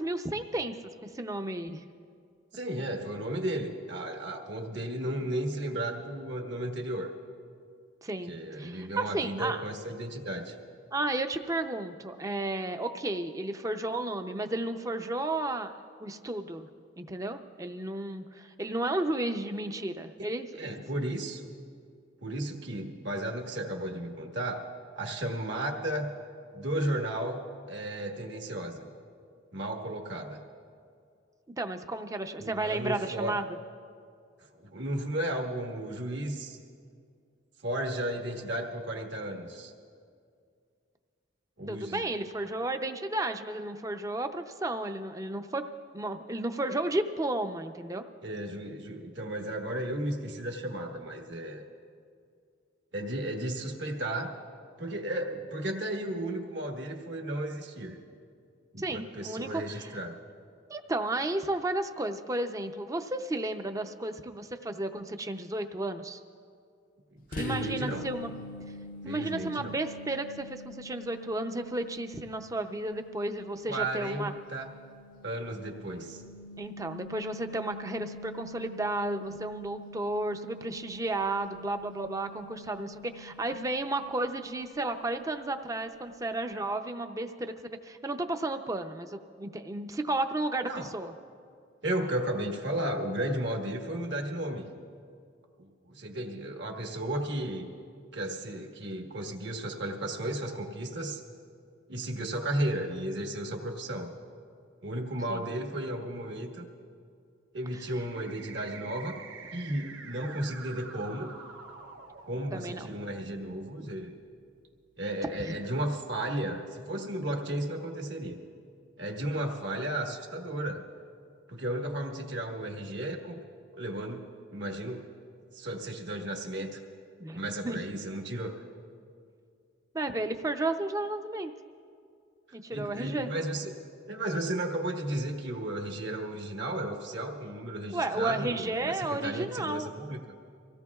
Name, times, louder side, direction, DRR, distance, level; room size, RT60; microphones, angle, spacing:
voice 1, 0.0-1.8 8.0-9.6 10.9-15.7 16.0-16.7 17.0-20.5 31.6-33.5 41.7-45.6 45.9-48.0 58.8-59.9 60.7-66.2 67.4-68.3 69.0-74.3 76.6-87.5 87.8-91.1 105.3-105.4 112.5-112.9 115.4-115.5 127.2-127.8 129.9-131.5 132.5-133.3 137.9-139.9, right 2 dB, 15° right, 7 dB, 0.5 m, -33 dB
voice 2, 2.5-7.1 8.3-10.6 20.5-21.5 22.2-24.7 25.0-26.1 26.5-28.9 29.5-30.4 32.4-33.4 34.6-36.6 37.6-39.7 41.6-42.0 48.2-51.6 52.9-54.3 54.8-58.0 58.7-60.2 67.3-68.1 69.0-69.7 73.7-74.7 75.2-76.2 90.7-90.9 91.8-94.7 95.6-97.7 98.1-101.2 101.9-104.1 104.8-106.7 107.5-109.2 109.5-111.3 112.3-114.1 115.0-118.4 119.0-120.8 121.5-123.4 123.7-125.1 125.5-126.8 127.3-128.6 132.7-133.7 134.1-140.2, right 1 dB, 65° right, 2 dB, 1.4 m, -34 dB
sound 1, 67.3-84.8, left 2 dB, 45° left, 0.5 m, -45 dB
sound 2, 107.8-113.9 114.6-114.7 115.3-115.6, right 4 dB, 80° right, 1.0 m, -47 dB
25.0 x 17.0 x 2.4 m, 2.3 s
head